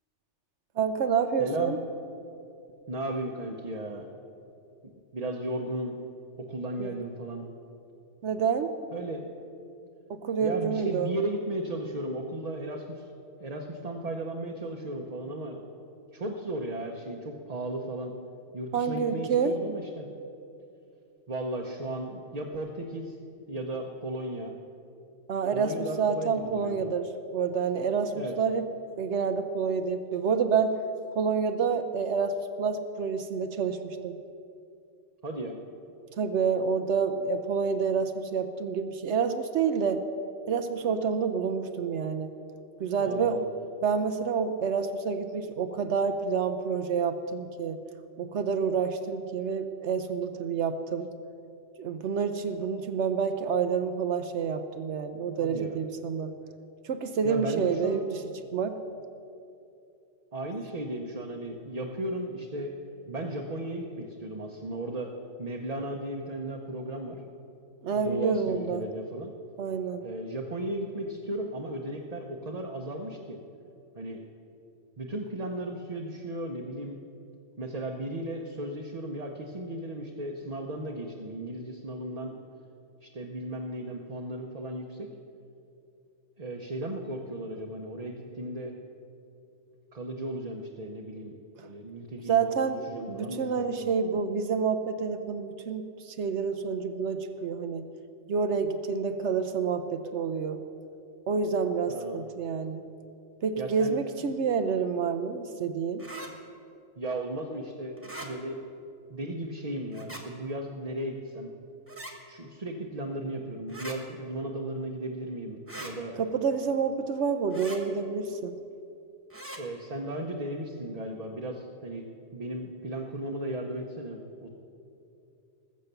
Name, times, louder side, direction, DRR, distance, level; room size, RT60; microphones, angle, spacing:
voice 1, 0.8-1.8 6.8-6.9 8.2-8.7 10.1-11.1 18.7-19.6 25.3-28.7 29.0-30.8 31.1-34.2 36.1-40.1 40.5-42.3 42.8-43.4 43.8-47.8 48.2-51.1 51.8-56.3 56.8-58.0 58.5-58.8 67.8-68.9 69.6-70.0 91.6-91.7 92.3-97.9 98.3-100.6 101.3-102.8 103.4-106.1 116.2-118.6, right 6 dB, 70° right, 9 dB, 1.0 m, -28 dB
voice 2, 1.4-1.8 2.9-4.1 5.1-6.0 6.4-7.5 8.9-9.3 10.4-13.1 13.4-15.6 16.1-18.1 18.5-20.1 21.3-23.2 23.5-24.6 25.5-27.0 28.1-28.3 35.2-35.6 43.0-43.4 55.4-55.8 57.2-58.1 60.3-62.7 63.1-65.1 65.4-67.2 67.9-69.3 70.0-73.4 73.9-74.2 75.0-77.0 77.6-82.3 83.0-85.1 86.4-88.7 89.9-91.3 91.6-93.5 93.8-93.9 101.9-102.2 103.6-104.0 107.0-108.6 109.1-111.5 112.3-116.2 119.5-122.0 122.3-124.5, right 1 dB, 35° right, 0 dB, 0.9 m, -35 dB
sound 1, 106.0-106.3 108.0-108.3 109.9-110.2 111.9-112.1 113.7-114.0 115.7-115.9 117.5-117.8 119.3-119.6, right 1 dB, 10° right, 1.4 m, -41 dB
19.5 x 7.4 x 6.8 m, 2.7 s
omnidirectional pair, 1.2 m